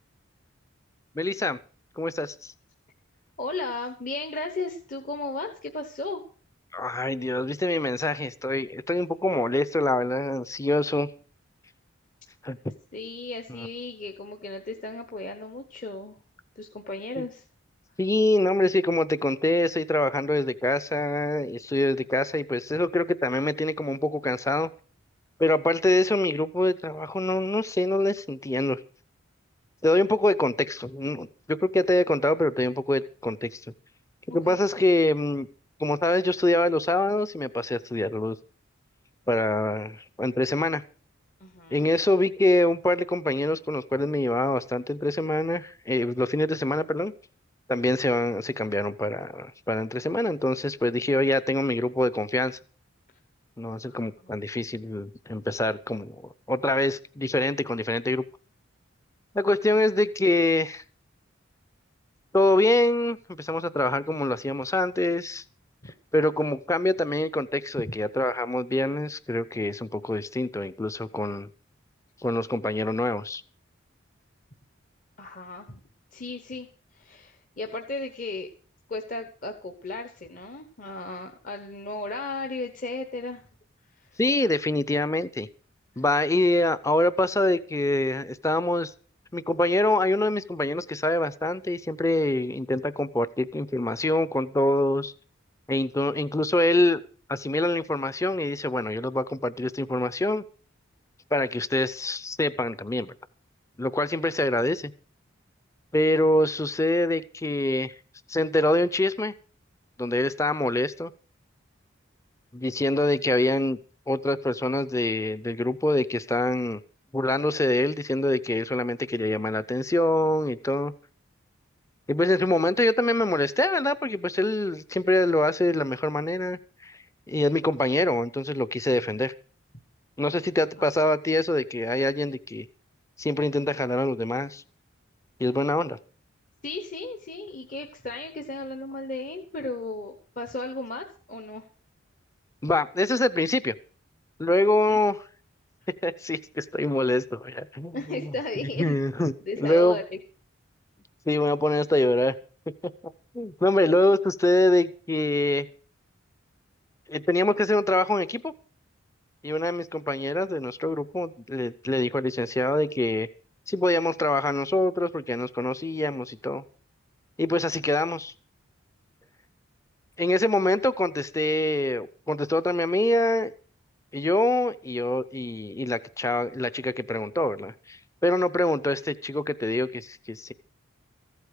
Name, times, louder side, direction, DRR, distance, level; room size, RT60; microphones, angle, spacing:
voice 1, 1.1-1.6 2.0-2.5 6.7-11.1 12.4-12.6 17.2-17.3 18.0-24.7 25.4-28.8 29.8-33.6 34.3-35.5 35.8-38.4 39.3-40.8 41.7-47.1 47.7-52.6 53.6-56.2 56.5-58.2 59.3-60.8 62.3-65.4 66.1-71.5 72.2-73.4 84.2-85.5 86.0-88.9 89.3-95.1 95.7-97.0 97.3-100.4 101.3-103.1 103.8-104.9 105.9-107.9 108.3-109.3 110.0-111.1 112.5-113.8 114.1-116.8 117.1-120.9 122.1-127.0 127.3-129.3 130.2-132.7 133.2-134.6 135.4-136.0 142.6-143.7 144.4-145.2 146.0-148.0 148.8-150.0 151.3-152.3 153.3-155.7 157.1-158.5 159.4-163.3 163.7-166.6 167.4-168.3 170.2-173.5 174.1-180.5, left 1 dB, 15° left, 15 dB, 0.5 m, -25 dB
voice 2, 3.4-6.2 12.9-16.2 16.6-17.4 29.9-30.0 34.4-34.6 41.4-41.9 53.8-54.3 65.8-65.9 75.2-75.8 76.1-76.7 76.9-78.5 78.9-83.5 84.0-84.2 85.9-86.0 130.8-130.9 136.6-141.6 144.9-145.0 147.9-149.0 149.5-150.2, left 2 dB, 40° left, 4 dB, 1.0 m, -35 dB
14.5 x 8.3 x 6.6 m, 0.42 s
head